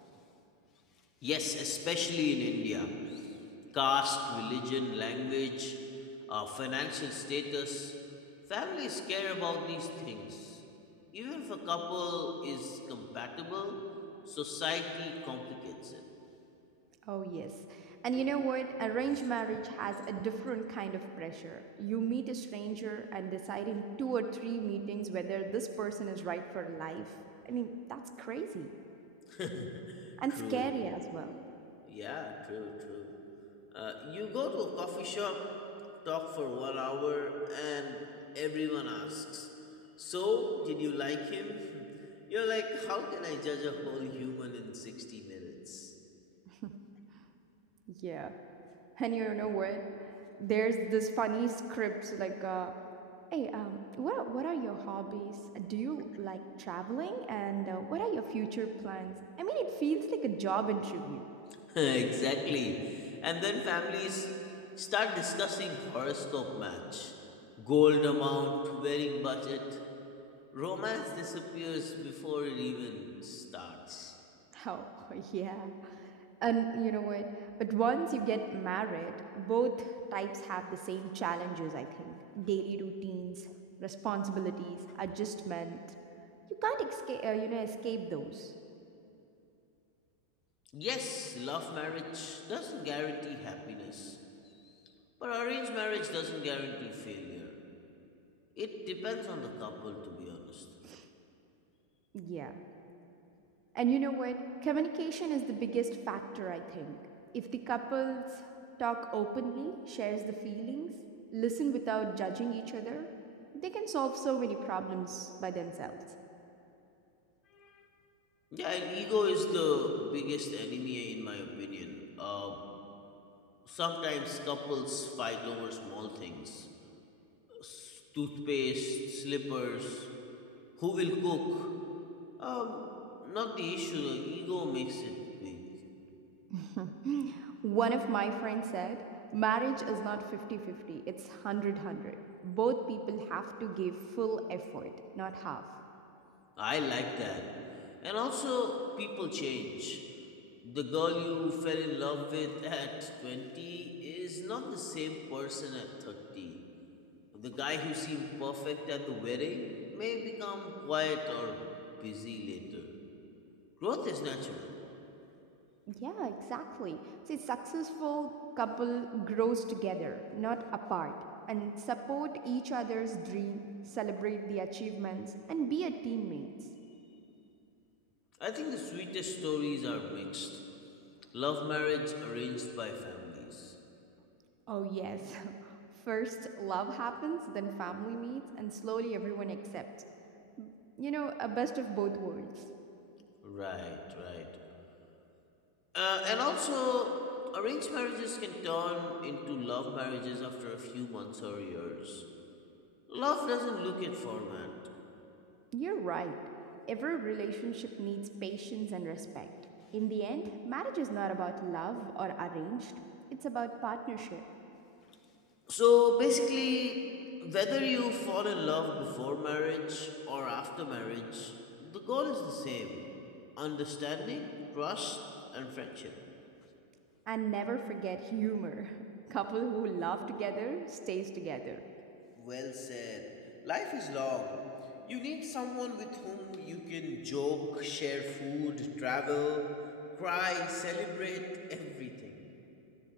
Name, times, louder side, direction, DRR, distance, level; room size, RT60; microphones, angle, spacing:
voice 1, 1.2-5.7 6.3-7.9 8.5-10.6 11.1-13.8 14.3-16.0 18.2-18.3 29.3-30.7 31.8-33.1 33.7-35.4 36.0-38.0 38.3-39.5 40.0-41.9 42.3-45.9 61.7-64.3 64.8-67.1 67.6-69.8 70.5-74.2 90.7-94.2 94.6-94.7 95.2-97.5 98.6-100.7 117.5-117.8 118.5-122.6 123.7-126.7 127.5-130.1 130.8-131.7 132.4-132.8 133.2-135.6 146.6-147.4 148.0-150.0 150.6-156.6 157.3-161.6 162.0-162.9 163.8-164.7 178.4-180.5 181.3-183.7 193.4-194.5 195.9-197.1 197.5-202.2 203.1-204.7 215.7-217.0 217.4-221.5 221.8-223.0 223.6-225.2 225.5-226.1 232.4-233.3 233.6-234.6 235.1-239.7 240.2-241.4 241.7-242.4, left 5 dB, 30° left, 4 dB, 1.2 m, -35 dB
voice 2, 17.1-27.2 27.5-28.7 30.2-31.3 46.5-46.7 47.9-48.3 49.0-52.8 53.3-61.2 74.5-76.1 76.4-83.5 83.8-85.8 86.5-88.5 100.8-101.0 102.1-102.6 103.7-107.0 107.3-108.5 108.8-111.0 111.3-113.1 113.5-115.9 136.5-139.0 139.3-142.2 142.4-145.6 165.9-171.1 171.5-176.5 184.7-185.8 186.1-189.9 190.6-190.7 191.0-192.6 205.7-206.4 206.9-209.5 209.9-212.9 213.3-214.4 227.3-231.8, right 7 dB, 30° right, 8 dB, 0.5 m, -35 dB
13.0 x 10.5 x 4.7 m, 2.9 s
figure-of-eight pair, 90°, 0 cm